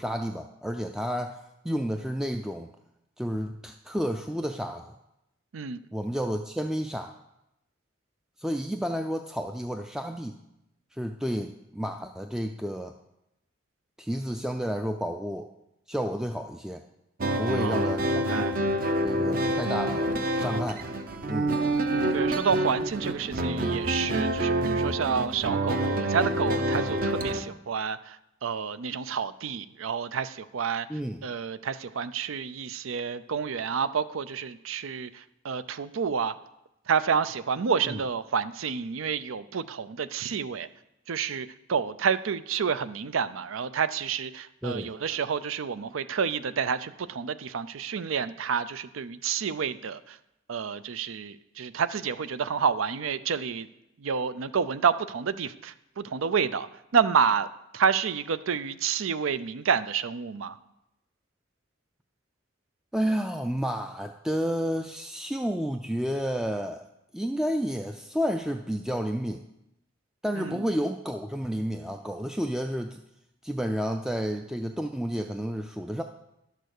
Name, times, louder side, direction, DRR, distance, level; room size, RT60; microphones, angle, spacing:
voice 1, 0.0-2.7 3.2-4.9 5.9-7.1 8.4-10.4 10.9-12.9 14.0-15.5 15.9-16.8 17.4-18.5 19.0-20.9 21.3-21.6 30.9-31.2 37.8-38.0 44.6-44.9 62.9-66.8 67.1-69.4 70.2-73.0 73.4-76.0, equal, 5° right, 5 dB, 0.3 m, -31 dB
sound 1, 17.2-27.4, right 1 dB, 45° right, 0.7 m, -27 dB
voice 2, 17.6-17.9 18.3-18.5 22.1-28.2 28.4-30.9 31.2-36.3 36.9-40.7 41.1-50.2 50.5-53.7 54.0-57.5 57.7-60.6 70.3-70.6, right 6 dB, 90° right, 14 dB, 0.5 m, -29 dB
11.0 x 6.6 x 6.6 m, 0.88 s
head